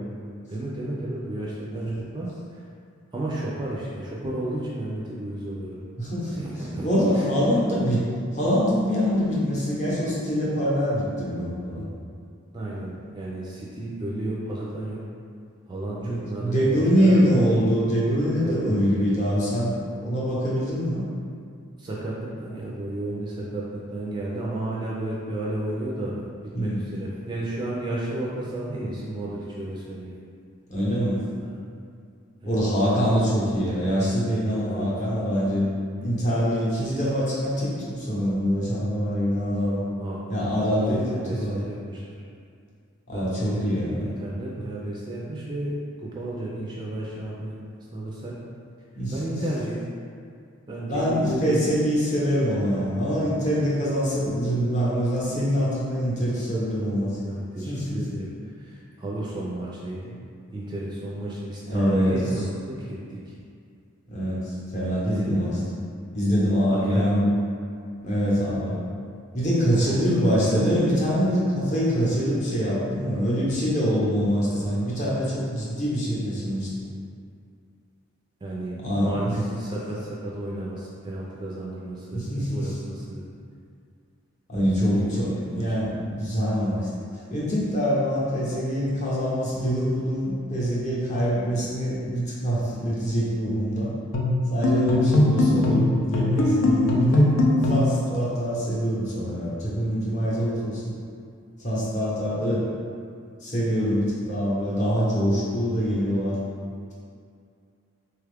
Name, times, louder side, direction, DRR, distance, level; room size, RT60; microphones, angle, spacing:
voice 1, 0.5-1.9 2.1-2.6 3.1-5.8 6.4-6.9 7.2-7.3 7.6-7.9 12.5-15.0 15.7-17.4 18.4-19.4 21.8-26.1 26.6-30.1 31.4-31.5 32.4-33.1 34.7-34.9 40.0-42.0 43.1-45.7 46.0-47.5 47.9-48.3 49.1-49.8 50.7-51.6 57.2-58.3 58.6-60.1 60.5-63.2 65.0-65.5 66.7-67.5 68.5-68.8 69.7-70.6 74.4-74.7 78.4-83.3 85.4-85.7 102.3-102.8, right 1 dB, 20° right, -6 dB, 0.3 m, -33 dB
voice 2, 6.0-6.3 6.8-8.0 8.3-11.8 16.0-19.7 20.0-21.0 26.5-26.8 30.7-31.2 32.4-35.7 36.0-39.8 40.3-41.6 43.1-44.1 49.0-49.4 50.9-57.2 57.7-58.2 61.7-62.2 64.1-65.6 66.1-67.3 68.0-68.8 69.3-76.7 78.8-79.3 82.1-82.7 84.5-86.9 87.3-93.9 94.5-97.4 97.6-100.9 101.6-102.7 103.4-106.4, equal, 35° left, -7 dB, 0.7 m, -24 dB
sound 1, 94.1-98.0, left 1 dB, 65° left, 0.4 m, -20 dB
3.3 x 2.3 x 3.4 m, 2.3 s
head